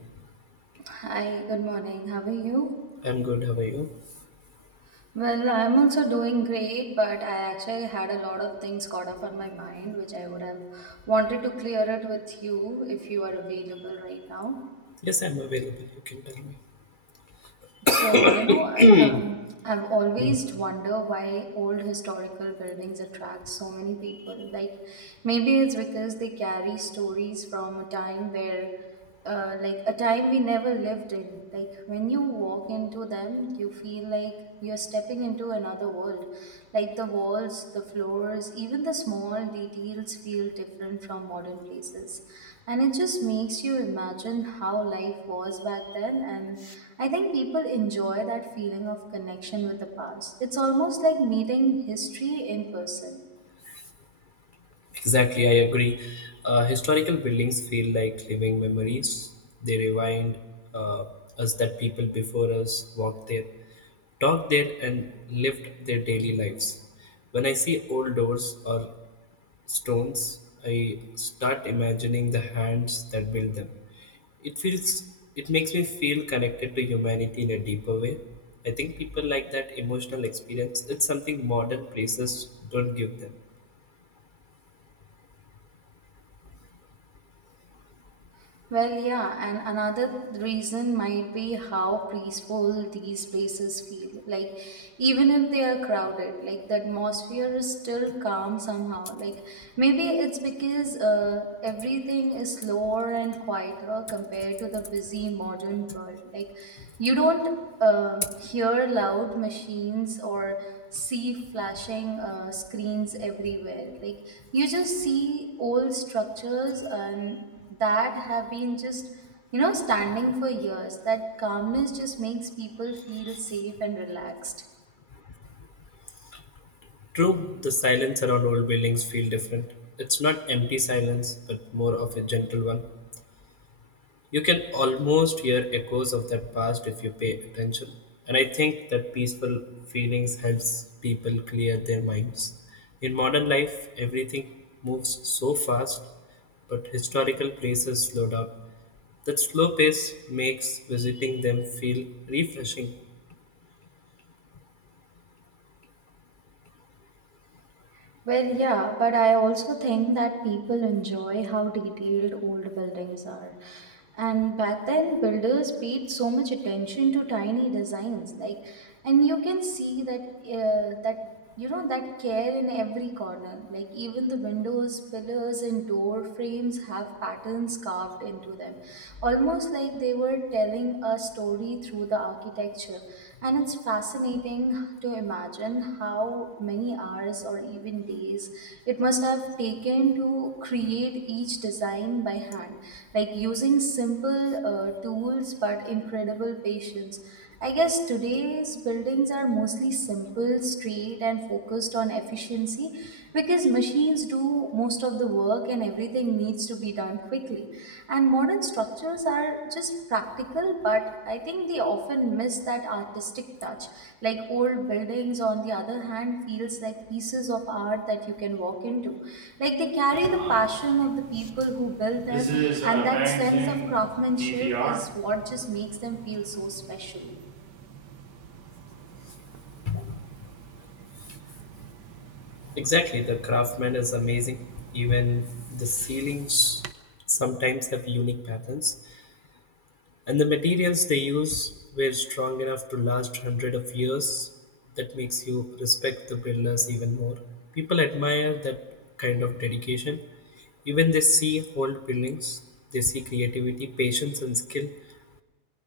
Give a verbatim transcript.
Hi, good morning. How are you? I'm good. How are you? Well, I'm also doing great, but I actually had a lot of things caught up on my mind, which I would have wanted to clear it with you if you are available right now. Yes, I'm available. You can tell me. So, you know, um, I've always wondered why old historical buildings attract so many people. Like, maybe it's because they carry stories from a time where, uh, like, a time we never lived in. Like, when you walk into them, you feel like you're stepping into another world. Like, the walls, the floors, even the small details feel different from modern places. And it just makes you imagine how life was back then. And I think people enjoy that feeling of connection with the past. It's almost like meeting history in person. Exactly, I agree. Uh, historical buildings feel like living memories. They remind uh, us that people before us walked there, talked there, and lived their daily lives. When I see old doors or stones, I start imagining the hands that built them. It feels, it makes me feel connected to humanity in a deeper way. I think people like that emotional experience. It's something modern places don't give them. Well, yeah, and another reason might be how peaceful these places feel. Like, even if they are crowded, like the atmosphere is still calm somehow. Like, maybe it's because uh, everything is slower and quieter compared to the busy modern world. Like, you don't uh, hear loud machines or see flashing uh, screens everywhere. Like, you just see old structures and that have been just you know standing for years. That calmness just makes people feel safe and relaxed. True, the silence around old buildings feel different. It's not empty silence, but more of a gentle one. You can almost hear echoes of that past if you pay attention. And I think that peaceful feelings helps people clear their minds. In modern life, everything moves so fast, but historical places slow down. That slow pace makes visiting them feel refreshing. Well, yeah, but I also think that people enjoy how detailed old buildings are. And back then, builders paid so much attention to tiny designs, like, and you can see that uh, that you know that care in every corner. Like even the windows, pillars, and door frames have patterns carved into them, almost like they were telling a story through the architecture. And it's fascinating to imagine how many hours or even days it must have taken to create each design by hand, like using simple uh, tools but incredible patience. I guess today's buildings are mostly simple, straight, and focused on efficiency because machines do most of the work and everything needs to be done quickly. And modern structures are just practical, but I think they often miss that artistic touch. Like old buildings, on the other hand, feels like pieces of art that you can walk into. Like they carry the passion of the people who built This them, is and uh, that sense of banking craftsmanship is D T R. what just makes them feel so special. Exactly, the craftsman is amazing. Even the ceilings sometimes have unique patterns, and the materials they use were strong enough to last hundred of years. That makes you respect the builders even more. People admire that kind of dedication. Even they see old buildings, they see creativity, patience, and skill.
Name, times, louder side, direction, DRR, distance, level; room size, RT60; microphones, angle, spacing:
voice 1, 0.8-2.7 5.2-14.6 17.8-18.7 19.0-19.3 19.6-28.7 29.2-34.3 34.6-53.2 88.7-107.4 107.8-117.4 117.8-119.0 119.5-124.5 158.3-171.2 171.6-227.3, right 3 dB, 85° right, 2 dB, 3.7 m, -28 dB
voice 2, 3.0-3.9 15.0-16.5 17.9-19.2 20.2-20.4 24.1-24.2 45.8-46.0 46.7-46.8 53.7-53.8 54.9-59.3 59.6-60.4 60.7-61.1 61.4-63.5 64.2-66.8 67.3-68.9 69.7-70.4 70.6-73.7 74.0-74.1 74.4-75.0 75.4-78.2 78.6-82.5 82.7-83.3 117.2-117.3 123.2-123.4 126.3-126.4 127.1-129.7 130.0-132.8 134.3-137.9 138.3-139.6 139.9-142.5 143.0-144.4 144.8-146.0 146.7-148.5 149.3-152.9 229.9-230.2 232.7-234.6 234.9-236.8 237.3-239.2 240.3-244.5 245.0-247.4 247.8-248.8 249.2-250.2 250.9-252.6 252.9-254.9, left 3 dB, 45° left, 9 dB, 0.6 m, -26 dB
sound 1, 220.1-236.9, right 8 dB, 65° right, 1.5 m, -35 dB
28.0 x 22.0 x 5.1 m, 1.3 s
omnidirectional pair, 2.1 m